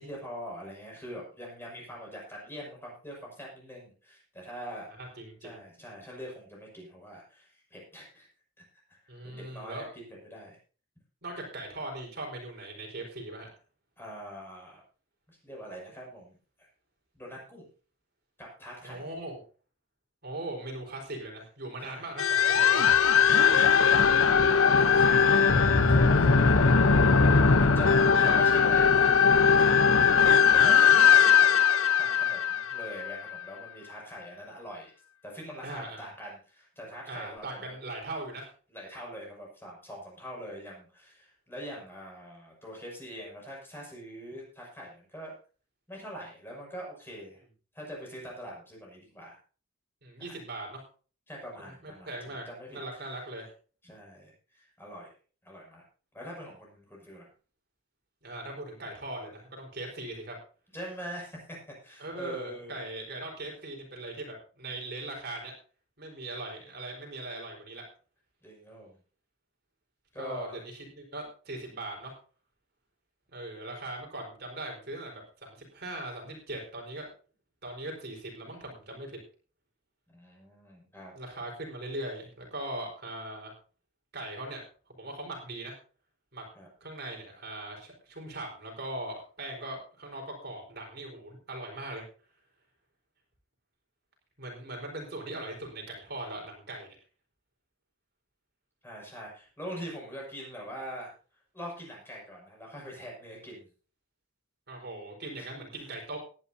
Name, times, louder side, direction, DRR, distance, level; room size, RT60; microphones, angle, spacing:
voice 1, 0.0-4.9 5.4-8.3 8.9-10.6 14.0-14.8 15.3-16.7 17.1-17.7 18.4-19.1 21.8-22.1 23.2-24.1 24.5-26.8 27.6-34.9 35.2-37.8 38.7-45.3 45.9-47.4 47.7-49.4 50.2-50.3 51.3-53.0 53.8-55.1 55.4-55.8 56.1-57.3 60.7-61.6 61.8-62.8 68.4-69.0 70.1-70.6 80.1-81.1 86.5-86.7 98.8-103.7 105.4-105.5 105.7-105.8, equal, 10° left, -2 dB, 6.5 m, -43 dB
voice 2, 5.0-5.5 9.1-9.9 11.2-13.5 18.8-19.4 20.2-22.8 28.0-28.5 35.6-36.0 37.1-38.5 50.0-50.8 51.6-53.5 58.2-60.4 62.0-65.5 66.0-67.8 70.2-72.1 73.3-77.1 77.6-79.2 81.1-83.5 84.1-84.6 85.0-85.8 86.3-86.4 86.8-92.0 94.4-96.9 104.7-106.2, right 1 dB, 50° right, 1 dB, 4.4 m, -40 dB
sound 1, 22.2-33.4, left 6 dB, 75° left, 0.9 m, -20 dB
19.5 x 11.0 x 2.8 m, 0.38 s
head